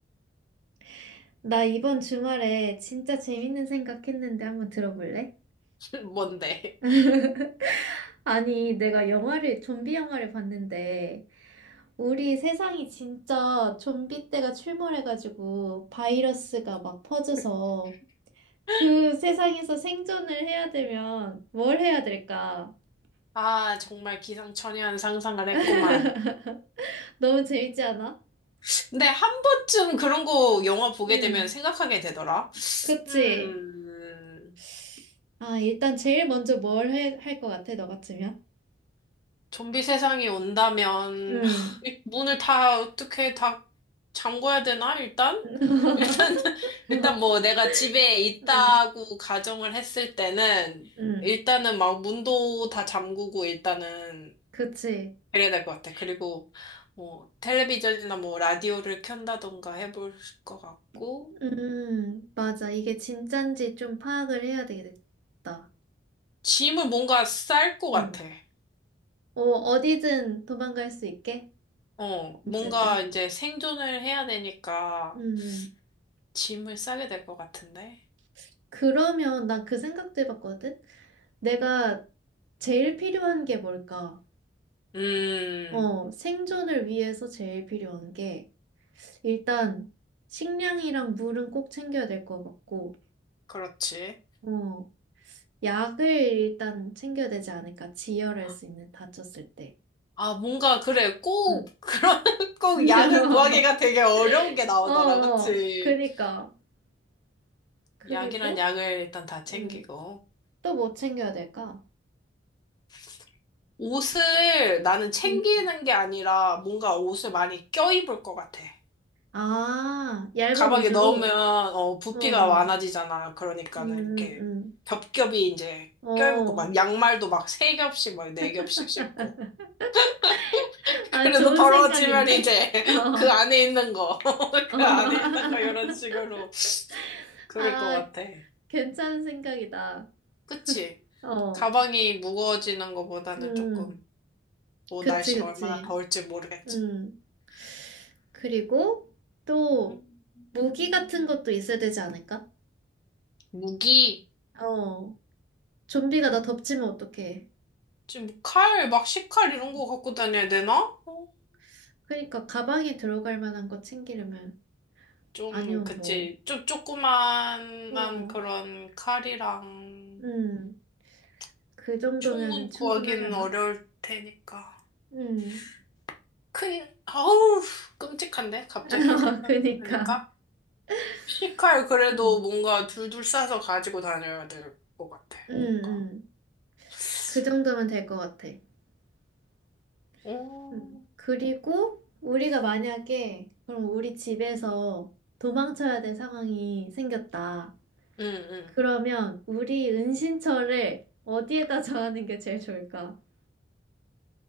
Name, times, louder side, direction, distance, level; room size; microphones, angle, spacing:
voice 1, 0.9-5.3 6.8-11.2 11.5-17.9 18.8-22.7 25.5-28.1 31.1-31.5 32.8-33.5 34.6-35.0 35.4-38.3 41.3-41.8 45.4-46.3 46.6-47.1 47.6-47.9 48.5-48.6 51.0-51.3 54.5-55.1 61.4-64.9 65.4-65.6 67.9-68.1 69.4-71.4 72.6-72.9 75.1-75.7 78.7-80.7 81.4-82.0 82.6-84.2 85.7-88.4 89.0-89.9 90.3-92.4 92.7-92.9 94.4-94.8 95.6-99.7 101.5-101.6 102.8-103.6 104.2-104.6 104.8-106.5 108.0-108.6 109.5-109.8 110.6-111.8 115.2-115.4 119.3-121.3 122.1-122.6 123.7-124.7 126.0-126.6 128.4-132.4 132.9-133.3 134.7-136.4 136.9-138.0 138.7-140.0 140.7-140.8 141.2-141.6 143.4-144.0 145.0-145.9 146.7-147.1 147.6-148.1 148.3-149.0 149.5-150.0 150.5-152.4 154.6-155.1 155.9-157.4 162.1-164.5 165.5-166.3 167.9-168.3 170.2-170.7 171.8-173.5 175.1-175.6 178.8-180.2 180.9-181.4 182.2-182.3 185.5-186.2 187.3-188.6 190.7-190.9 191.2-191.9 192.2-195.1 195.4-197.7 198.8-201.0 201.3-203.1, right 4 dB, 80° right, 0.4 m, -28 dB
voice 2, 5.9-6.6 6.9-7.0 18.7-18.9 23.4-26.0 28.6-34.5 39.5-41.7 42.1-43.6 44.1-45.4 46.0-50.9 51.2-54.3 55.3-60.7 61.0-61.3 66.4-68.4 72.0-75.6 76.3-77.2 77.6-77.9 84.9-85.8 93.5-94.1 100.2-102.3 102.6-105.9 108.0-110.2 112.9-113.2 113.8-118.7 120.5-124.4 124.9-125.9 126.2-129.3 129.9-136.8 137.5-138.4 140.7-140.9 141.5-143.9 144.9-146.5 150.4-150.5 153.5-154.2 158.1-161.2 165.3-170.2 172.3-173.8 174.0-174.7 175.5-175.7 176.5-179.0 180.1-180.2 181.3-184.7 185.3-185.5 186.9-187.4 190.2-191.0 192.6-192.7 198.2-198.7, left 4 dB, 25° left, 0.3 m, -26 dB
2.3 x 2.1 x 2.5 m
head